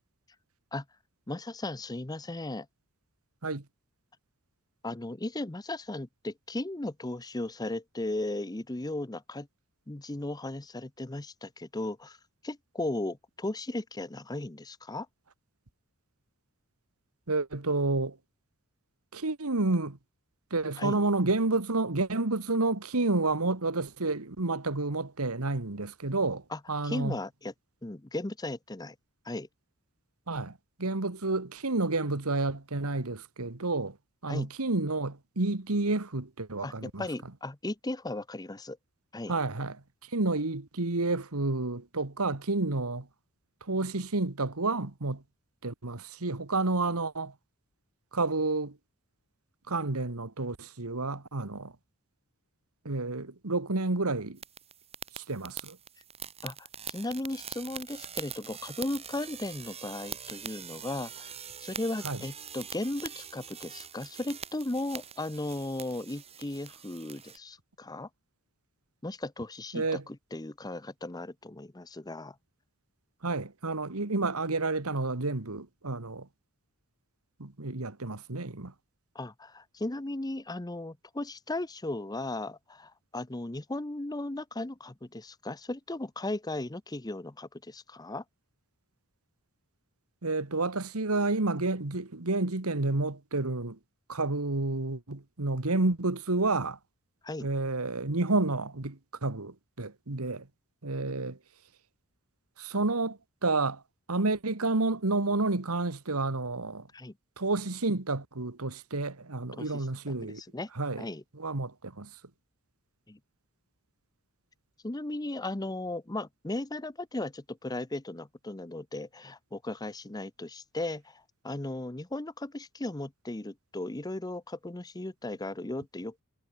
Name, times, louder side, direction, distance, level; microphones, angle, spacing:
voice 1, 1.3-2.7 4.8-9.5 9.9-12.2 12.4-15.1 20.8-21.0 26.5-27.5 27.8-28.9 29.3-29.5 34.3-34.5 36.6-38.8 39.1-39.3 56.4-56.6 56.9-68.1 69.0-72.4 79.1-88.2 97.2-97.5 106.9-107.1 109.6-109.9 110.4-110.7 111.0-111.2 113.1-113.2 114.8-126.2, left 2 dB, 15° left, 0.8 m, -36 dB
voice 2, 17.3-18.2 19.1-20.0 20.5-26.4 26.7-27.2 30.3-34.0 34.2-37.0 39.3-39.8 40.1-43.1 43.7-45.2 45.6-47.3 48.1-48.8 49.7-51.7 52.9-54.4 55.1-55.8 62.0-62.2 69.7-70.0 73.2-76.3 77.4-78.7 90.2-93.8 94.1-96.8 97.4-100.5 100.8-101.4 102.6-103.8 104.1-106.9 107.4-110.4 110.8-111.1 111.4-112.1, right 2 dB, 80° right, 1.8 m, -30 dB
sound 1, 54.4-67.4, right 7 dB, 25° right, 3.7 m, -43 dB
head